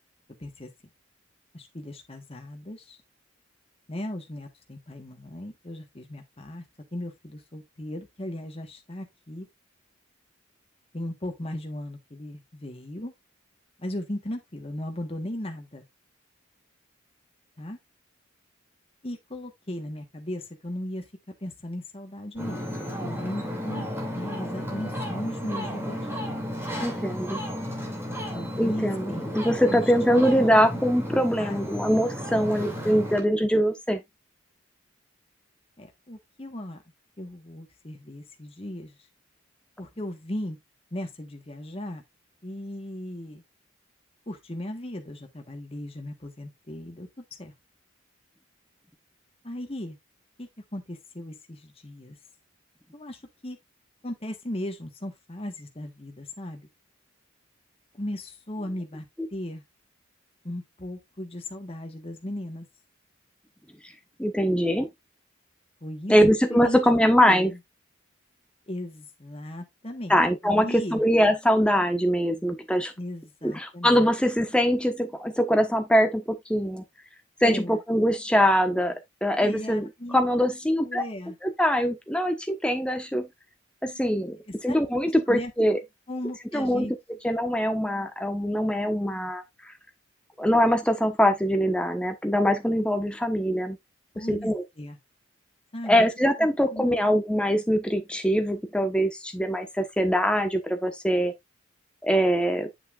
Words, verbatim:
Eu pensei assim, as filhas casadas, né? Os netos têm pai e mãe, eu já fiz minha parte, só tem meu filho solteiro, que aliás já está aqui. Tem um pouco mais de um ano que ele veio, mas eu vim tranquila, eu não abandonei nada, tá? E coloquei na minha cabeça que eu não ia ficar pensando em saudade não. Mas exatamente os meus. Entendo. Entendo. E você está tentando lidar com um problema, uma emoção ali dentro de você. É, o que eu, eu observei esses dias, porque eu vim nessa de viajar e curti minha vida, eu já trabalhei, já me aposentei, deu tudo certo. Aí, o que, que aconteceu esses dias? Eu acho que acontece mesmo, são fases da vida, sabe? Começou a me bater um pouco de saudade das meninas. Entendi. Foi isso. E aí você começou a comer mais? Exatamente. Tá, então uma questão é a saudade mesmo, que tá... Exatamente. Quando você se sente, seu, seu coração aperta um pouquinho, sente é. um pouco angustiada, aí você é. come um docinho pra apertar. É. Não, eu te entendo, acho, assim, eu sinto muito porque... Eu sinto muito porque não é uma, não é uma, não é uma situação fácil de lidar, né? Ainda mais quando envolve família. Eu sinto muito. É, você já tentou comer algo mais nutritivo, que talvez te dê mais saciedade para você é,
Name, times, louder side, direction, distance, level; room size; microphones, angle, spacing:
voice 1, 1.5-3.0 3.9-6.6 6.9-9.5 10.9-13.1 13.8-15.8 17.6-17.8 19.0-21.1 21.4-23.9 24.1-26.3 28.3-30.6 31.4-31.6 35.8-36.8 37.2-39.0 39.8-40.6 40.9-42.0 42.4-43.4 44.3-47.5 49.4-50.0 50.4-52.2 52.9-53.6 54.0-56.7 57.9-59.0 59.3-59.6 60.4-62.6 65.8-66.1 66.5-66.8 67.2-67.6 68.7-70.2 70.4-71.0 73.0-74.1 77.4-77.8 79.4-80.2 80.8-81.3 84.5-84.8 85.3-85.5 86.1-86.9 94.1-95.0 95.7-96.1 96.4-97.1, left 1 dB, 30° left, 1.4 m, -37 dB
Ocean, 22.4-33.2, equal, 10° right, 2.6 m, -33 dB
voice 2, 26.8-27.4 28.6-34.0 64.2-64.9 66.1-67.5 70.1-72.9 73.4-76.8 77.4-79.0 79.2-81.0 81.4-83.3 83.8-84.4 84.6-85.8 86.5-86.9 87.2-89.4 90.4-93.8 94.3-94.6 95.9-101.3 102.0-102.7, equal, 5° left, 1.1 m, -23 dB
8.3 x 6.8 x 2.4 m
head